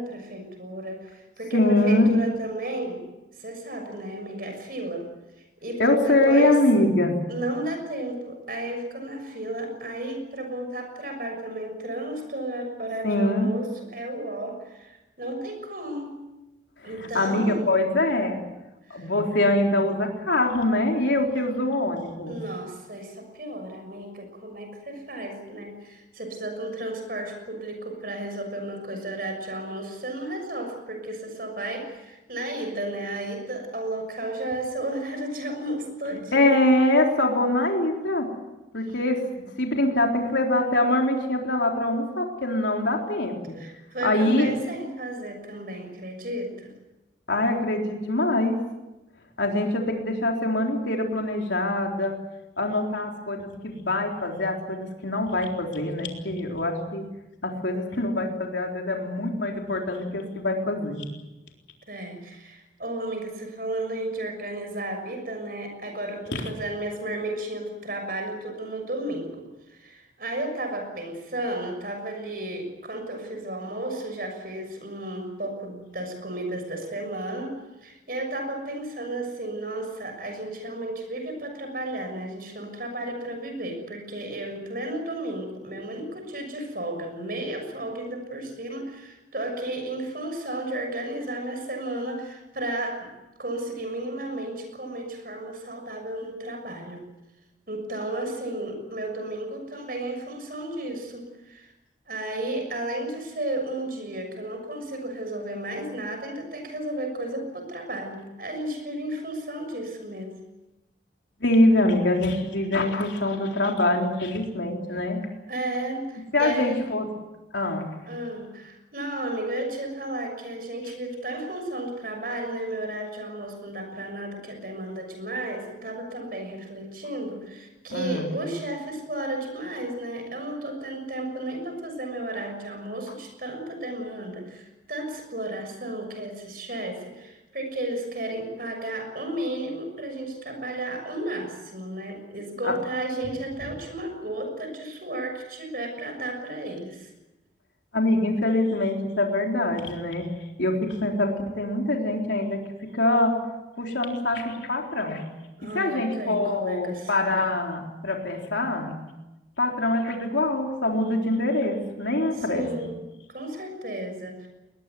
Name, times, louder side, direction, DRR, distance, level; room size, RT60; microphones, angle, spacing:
voice 1, 0.0-3.1 3.4-5.1 5.6-6.6 7.3-16.1 16.8-17.7 18.9-19.1 22.3-36.6 38.9-39.0 43.6-46.7 61.9-93.1 93.4-97.0 97.7-101.7 102.1-110.4 115.5-116.8 118.1-147.1 155.6-157.4 162.4-163.0 163.3-164.5, right 1 dB, 50° right, 5 dB, 6.5 m, -33 dB
voice 2, 1.5-2.2 5.8-7.2 13.0-13.5 16.8-18.4 18.9-22.4 36.3-38.3 38.7-39.2 39.6-43.6 44.0-44.5 47.3-48.5 49.4-52.2 52.6-57.1 57.4-61.1 66.3-66.4 111.4-115.2 116.3-117.1 117.5-117.9 127.9-128.3 142.6-142.7 147.9-150.3 150.6-152.6 152.9-153.4 153.8-155.2 155.7-159.0 159.6-162.7, left 1 dB, 80° left, 1 dB, 3.9 m, -24 dB
21.5 x 20.5 x 9.4 m, 1.0 s
head